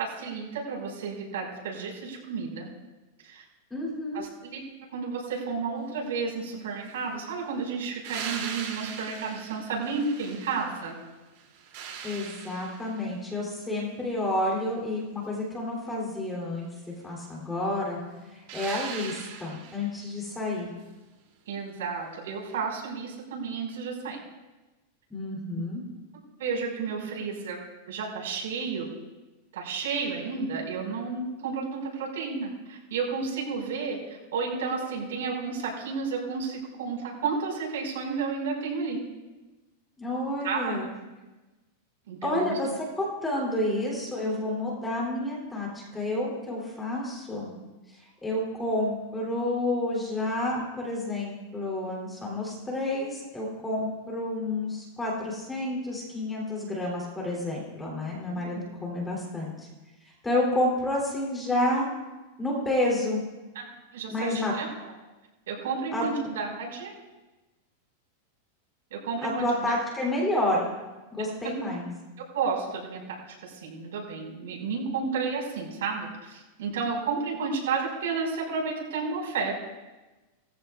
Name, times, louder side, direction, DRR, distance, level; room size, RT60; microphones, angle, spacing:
voice 1, 0.0-2.7 3.2-3.4 4.1-4.6 4.9-10.9 21.5-24.2 26.4-27.6 27.9-28.9 29.5-39.0 40.4-40.8 42.1-42.6 58.5-58.7 63.6-64.7 65.5-66.9 68.9-69.7 71.2-71.3 72.3-79.7, right 5 dB, 85° right, -2 dB, 5.2 m, -32 dB
voice 2, 3.7-4.2 12.0-16.7 17.0-18.0 18.3-20.7 25.1-25.8 40.0-40.9 42.2-47.5 48.0-59.7 60.2-61.9 62.4-63.2 64.1-64.5 65.9-66.0 69.2-70.7 71.1-71.9, left 1 dB, 5° left, -4 dB, 3.2 m, -30 dB
sound 1, 8.0-11.0 11.4-13.1 18.5-19.9 22.5-22.6, right 6 dB, 50° right, 2.9 m, -40 dB
19.0 x 14.5 x 2.5 m, 1.1 s
supercardioid pair, 165°, 0 cm